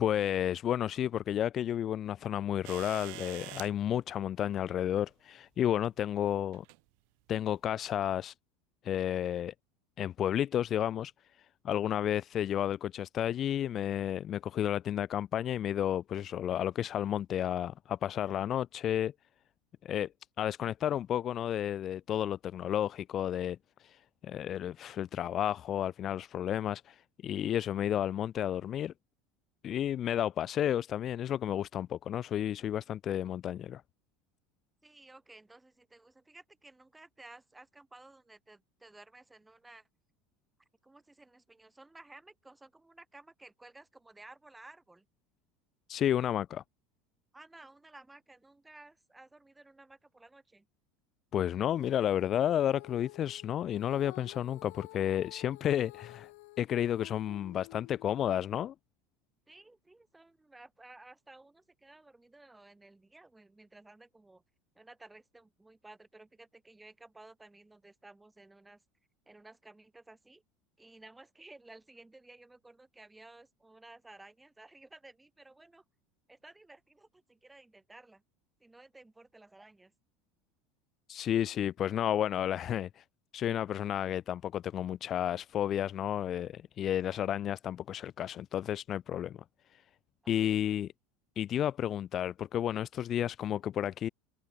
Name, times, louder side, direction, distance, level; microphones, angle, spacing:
voice 1, 0.0-6.6 7.3-8.3 8.8-9.5 10.0-11.1 11.6-19.1 19.8-20.1 20.4-24.0 24.2-28.9 29.6-33.8 45.9-46.6 51.3-56.3 56.6-58.7 81.1-83.0 83.3-89.4 89.7-89.8 90.3-90.9 91.4-94.1, left 10 dB, 30° left, 0.3 m, -32 dB
untitled toothbush, 2.6-3.7 5.1-5.2 6.5-6.8 7.7-7.8, right 39 dB, 65° right, 1.3 m, -44 dB
voice 2, 34.8-39.9 40.6-45.1 47.3-50.7 59.5-64.4 64.7-68.8 69.3-70.4 70.8-75.8 76.3-78.2 78.6-79.9 90.4-90.6, right 2 dB, 5° right, 7.4 m, -55 dB
Female singing, 51.8-58.3, left 24 dB, 75° left, 3.3 m, -51 dB
supercardioid pair, 155°, 0 cm